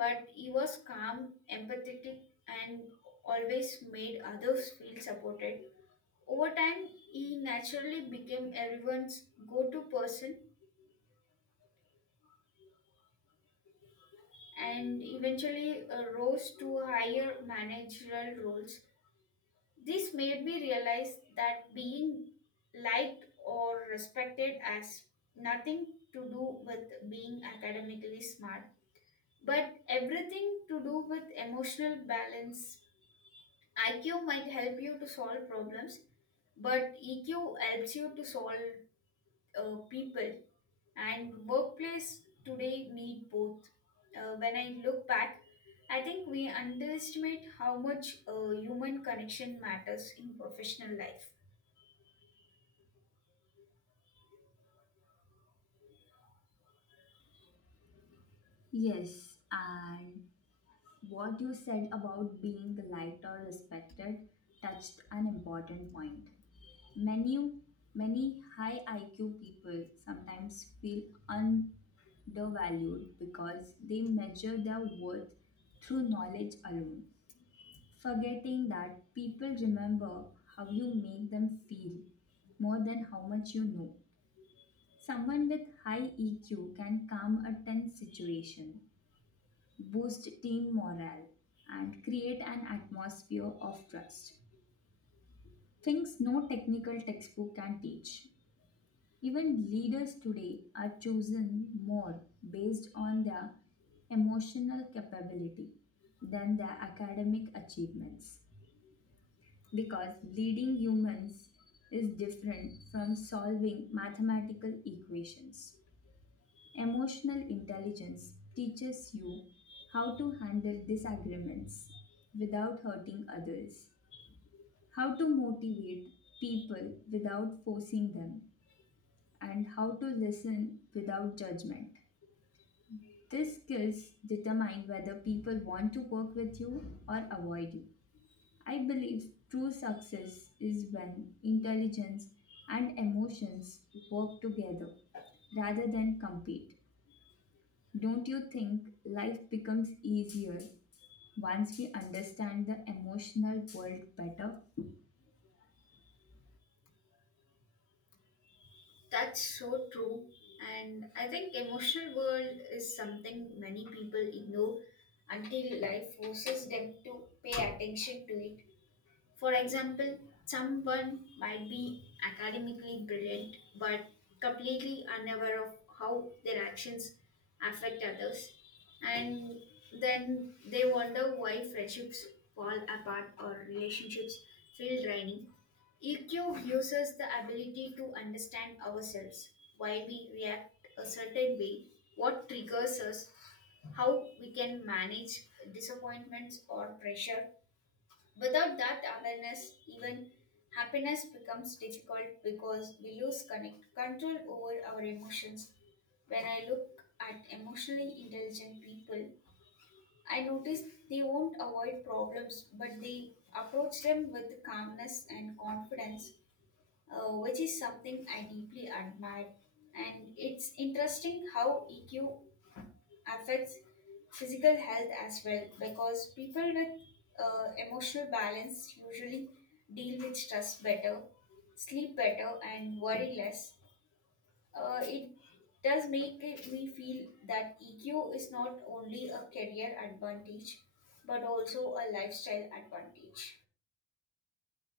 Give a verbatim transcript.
but he was calm, empathetic, and always made others feel supported. Over time, he naturally became everyone's go to person, and eventually uh, rose to higher managerial roles. This made me realize that being liked or respected has nothing to do with being academically smart, but everything to do with emotional balance. I Q might help you to solve problems, but E Q helps you to solve uh, people. And workplace today need both. Uh, when I look back, I think we underestimate how much uh, human connection matters in professional life. Yes, and what you said about being liked or respected touched an important point. Many, many high I Q people sometimes feel undervalued because they measure their worth through knowledge alone, forgetting that people remember how you make them feel more than how much you know. Someone with high E Q can calm a tense situation, boost team morale, and create an atmosphere of trust. Things no technical textbook can teach. Even leaders today are chosen more based on their emotional capability than their academic achievements. Because leading humans is different from solving mathematical equations. Emotional intelligence teaches you how to handle disagreements without hurting others, how to motivate people without forcing them, and how to listen without judgment. These skills determine whether people want to work with you or avoid you. I believe true success is when intelligence and emotions work together rather than compete. Don't you think life becomes easier once we understand the emotional world better? That's so true. And I think emotional world is something many people ignore until life forces them to pay attention to it. For example, someone might be academically brilliant but completely unaware of how their actions affect others, and then they wonder why friendships fall apart or relationships feel draining. E Q gives us the ability to understand ourselves, why we react a certain way, what triggers us, how we can manage disappointments or pressure. Without that awareness, even happiness becomes difficult because we lose connect, control over our emotions. When I look at emotionally intelligent people, I notice they won't avoid problems, but they approach them with calmness and confidence, uh, which is something I deeply admire. And it's interesting how E Q affects physical health as well because people with uh, emotional balance usually deal with stress better, sleep better, and worry less. Uh, it does make it, me feel that E Q is not only a career advantage but also a lifestyle advantage.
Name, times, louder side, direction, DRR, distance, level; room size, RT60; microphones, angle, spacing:
voice 1, 0.0-2.2 2.5-5.7 6.3-10.3 14.1-18.8 19.8-22.2 22.7-23.1 23.4-25.0 25.4-28.6 29.4-32.8 33.3-33.5 33.8-36.0 36.6-38.8 39.5-40.3 41.0-42.2 42.4-43.5 44.1-51.1 77.6-77.7 116.6-116.8 119.3-119.4 119.7-119.9 121.9-122.0 124.1-124.3 126.4-126.6 133.1-133.2 142.5-142.6 143.9-144.1 145.1-145.3 151.2-151.3 158.6-164.8 165.3-168.5 169.4-170.2 170.5-174.1 174.4-177.1 177.6-185.4 186.0-190.6 191.0-191.8 192.2-197.4 198.4-200.2 200.7-205.7 206.3-206.8 207.2-209.3 209.9-210.0 210.3-216.3 217.1-219.5 219.9-222.3 222.7-222.8 223.3-223.8 224.1-227.1 227.3-229.4 229.9-231.2 231.9-233.7 234.7-235.6 235.8-240.8 241.2-243.5, left 5 dB, 80° left, 0 dB, 2.0 m, -37 dB
voice 2, 58.7-60.2 61.0-64.2 64.6-66.3 66.6-67.5 67.9-71.7 72.3-75.2 75.8-77.0 78.0-82.0 82.6-83.9 85.1-88.8 89.8-91.3 91.7-94.3 95.8-98.2 99.2-103.5 104.1-105.7 106.2-108.4 109.7-111.3 111.9-115.7 116.7-118.3 118.6-119.4 119.9-121.9 122.3-123.8 124.9-126.0 126.4-128.4 129.4-131.9 132.9-133.0 133.3-137.8 138.7-142.3 142.7-143.8 144.1-144.9 145.5-146.6 147.9-150.7 151.4-154.9, left 5 dB, 50° left, 2 dB, 1.8 m, -37 dB
12.0 x 8.3 x 2.9 m, 0.36 s
cardioid pair, 60°, 30 cm